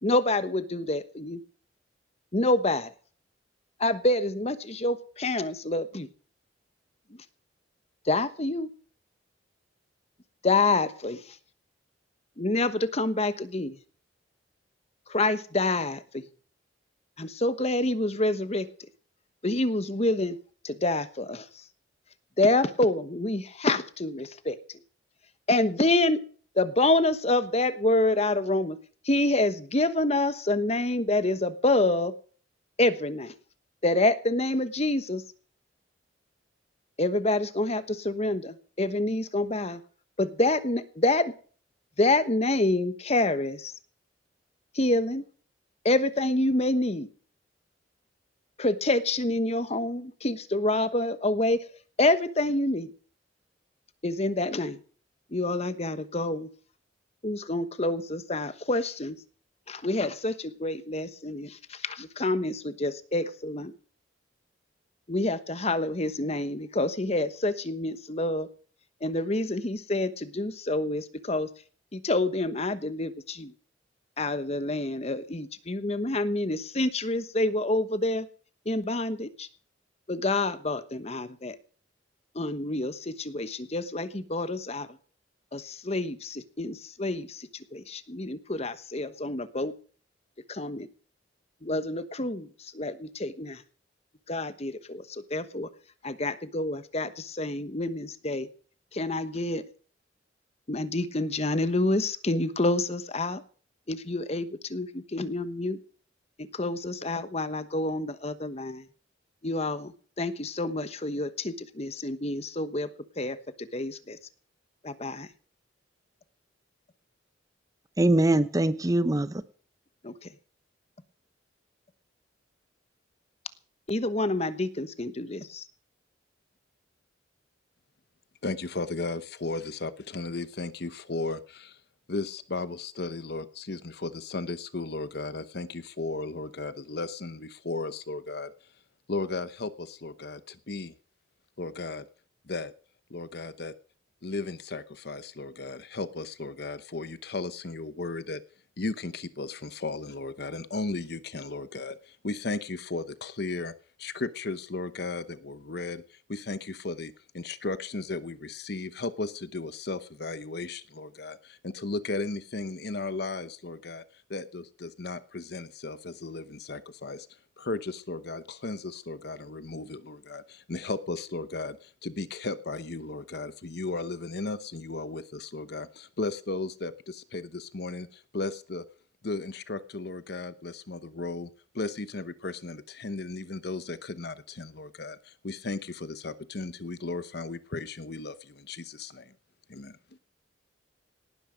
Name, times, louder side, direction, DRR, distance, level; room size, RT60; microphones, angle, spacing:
voice 1, 0.0-1.4 2.3-2.9 3.8-6.1 8.1-8.7 10.4-11.2 12.4-13.8 15.1-16.2 17.2-18.7 19.4-20.4 20.6-21.5 22.4-24.6 25.5-26.2 26.6-28.8 29.0-32.1 32.8-33.3 33.8-35.2 37.0-39.8 40.2-41.3 42.0-43.7 44.7-45.2 45.8-47.1 48.6-51.6 52.0-52.9 54.0-54.8 55.3-56.5 57.2-59.2 59.7-63.7 65.1-68.5 69.0-71.5 71.9-73.5 74.2-78.3 78.6-79.5 80.1-81.6 82.3-84.9 85.5-89.7 90.5-90.9 91.6-92.5 92.7-93.6 94.3-95.7 96.0-98.5 98.9-99.6 100.7-103.4 103.9-105.8 106.4-108.8 109.4-112.9 113.2-114.2 114.8-115.3 120.0-120.1 123.9-125.6, left 2 dB, 35° left, 13 dB, 1.1 m, -27 dB
voice 2, 118.0-119.4, right 1 dB, 20° right, 14 dB, 0.7 m, -23 dB
voice 3, 128.4-131.8 132.1-138.5 139.1-140.9 141.6-142.0 142.4-142.7 143.1-143.7 144.2-148.4 148.8-153.7 154.0-164.0 164.3-167.3 167.6-178.8 179.2-189.3 189.7-190.0, left 3 dB, 55° left, 15 dB, 0.9 m, -35 dB
18.0 x 12.0 x 5.1 m, 0.43 s
head